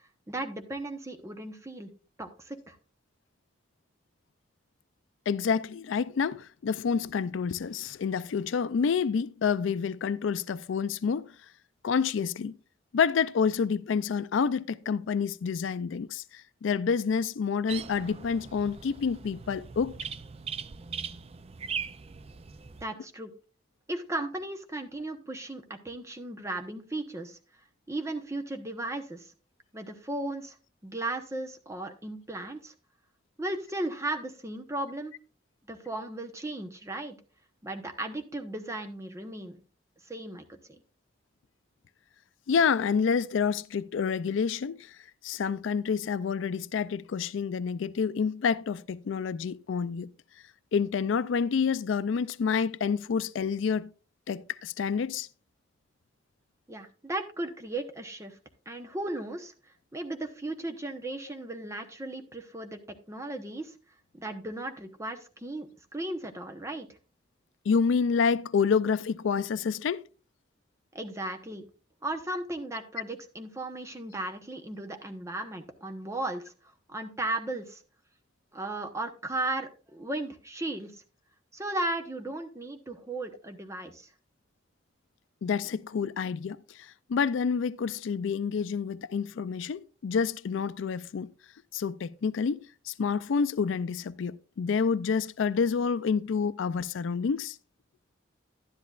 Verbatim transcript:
that dependency wouldn't feel toxic. Exactly. Right now, the phones controls us. In the future, maybe uh, we will control the phones more consciously. But that also depends on how the tech companies design things. Their business model uh, depends on keeping people hooked. That's true. If companies continue pushing attention grabbing features, even future devices, whether phones, glasses, or implants, will still have the same problem. The form will change, right? But the addictive design may remain same, I could say. Yeah, unless there are strict regulation. Some countries have already started questioning the negative impact of technology on youth. In ten or twenty years, governments might enforce healthier tech standards. Yeah, that could create a shift. And who knows, maybe the future generation will naturally prefer the technologies that do not require screen, screens at all, right? You mean like holographic voice assistant? Exactly. Or something that projects information directly into the environment on walls, on tables, uh, or car windshields so that you don't need to hold a device. That's a cool idea. But then we could still be engaging with the information, just not through a phone. So technically, smartphones wouldn't disappear. They would just uh, dissolve into our surroundings.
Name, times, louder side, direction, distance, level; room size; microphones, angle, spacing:
voice 1, 0.3-1.9 2.2-2.8 22.8-23.3 23.9-27.4 27.9-29.3 29.7-30.6 30.8-32.7 33.4-35.1 35.7-37.2 37.6-39.6 40.0-40.8 56.7-58.4 58.7-59.5 59.9-62.8 63.1-63.8 64.1-66.9 70.9-71.6 72.0-77.8 78.5-81.0 81.5-84.1, right 2 dB, 15° right, 0.9 m, -36 dB
voice 2, 5.3-11.3 11.8-12.5 12.9-19.9 42.5-45.0 45.2-50.1 50.7-53.9 54.3-55.3 67.7-70.0 85.4-91.3 91.7-97.6, left 6 dB, 80° left, 0.4 m, -28 dB
sound 1, 17.7-22.8, right 6 dB, 30° right, 0.4 m, -40 dB
11.5 x 10.5 x 2.4 m
head